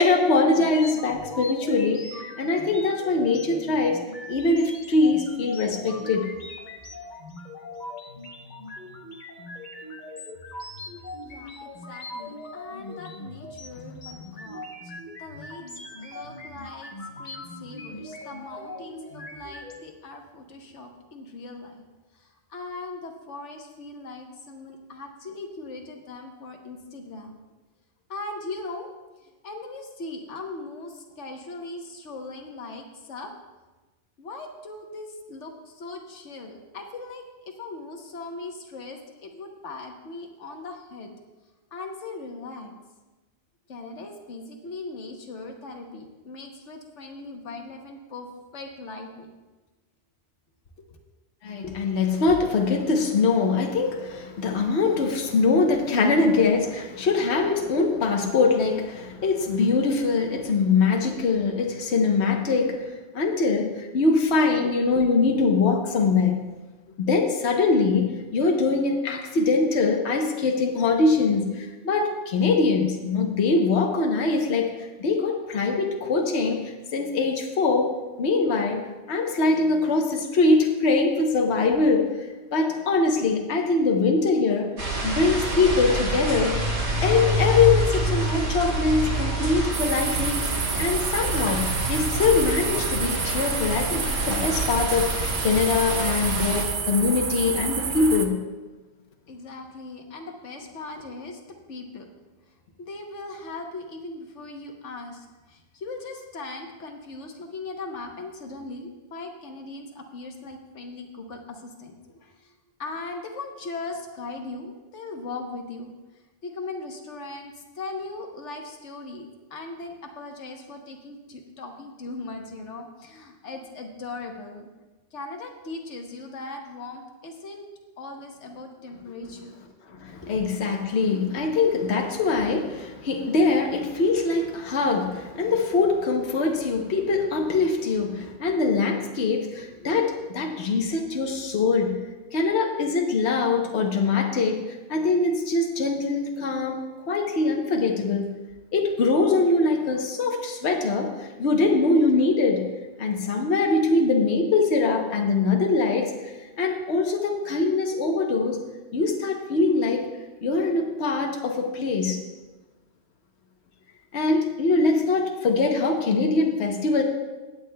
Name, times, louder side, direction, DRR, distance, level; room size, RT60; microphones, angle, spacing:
voice 1, 0.0-4.0 4.3-6.3 51.4-62.9 63.1-66.4 67.0-74.7 75.0-76.6 76.9-77.9 78.2-78.8 79.1-82.1 82.5-84.7 85.0-86.6 87.0-90.5 90.8-98.4 129.9-142.0 142.3-144.6 144.9-148.3 148.7-152.7 153.0-158.6 158.9-160.0 160.4-162.2 164.1-167.0, left 3 dB, 70° left, 2 dB, 1.2 m, -23 dB
sound 1, 0.5-19.8, left 2 dB, 45° left, 1.1 m, -40 dB
voice 2, 11.2-14.9 15.2-21.8 22.1-27.4 28.1-28.9 29.2-33.3 34.2-41.1 41.7-42.7 43.7-49.3 50.8-51.0 99.3-102.1 102.4-124.7 125.1-127.7 128.0-129.5 130.2-130.3, left 3 dB, 90° left, 3 dB, 1.3 m, -39 dB
sound 2, 84.8-96.6, right 1 dB, 75° right, 2.2 m, -27 dB
sound 3, 89.7-98.3, right 6 dB, 50° right, 0.8 m, -30 dB
17.0 x 8.6 x 2.2 m, 1.2 s
omnidirectional pair, 1.2 m